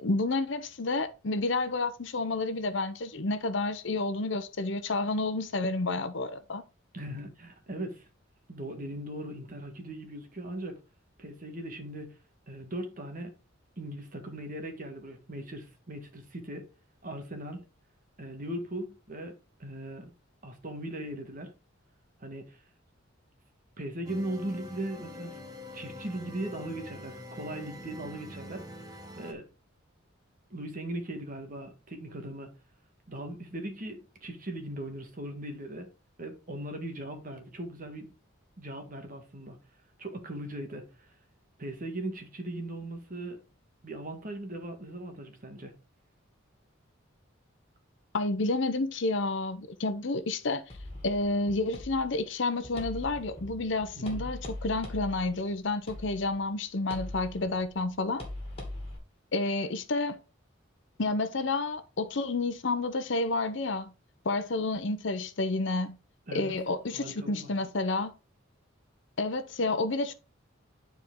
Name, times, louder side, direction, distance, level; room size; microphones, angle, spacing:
voice 1, 0.0-6.6 48.1-50.6 51.0-58.2 59.3-60.2 61.0-63.9 64.2-66.0 66.3-68.1 69.2-70.1, left 2 dB, 65° left, 0.8 m, -30 dB
voice 2, 6.9-8.1 8.5-10.8 11.2-12.1 12.5-13.3 13.8-16.7 17.0-17.6 18.2-19.3 19.6-20.1 20.4-21.5 22.2-22.6 23.8-25.4 25.7-28.7 29.2-29.5 30.5-32.5 33.1-35.9 36.2-38.1 38.6-39.6 40.0-40.9 41.6-43.4 43.8-45.7 53.9-54.3 66.3-66.5 66.9-67.5, right 1 dB, 45° right, 1.7 m, -39 dB
sound 1, 24.0-29.3, left 1 dB, 20° right, 1.3 m, -44 dB
sound 2, 50.7-59.0, left 1 dB, 30° left, 2.7 m, -42 dB
10.0 x 4.6 x 3.8 m
head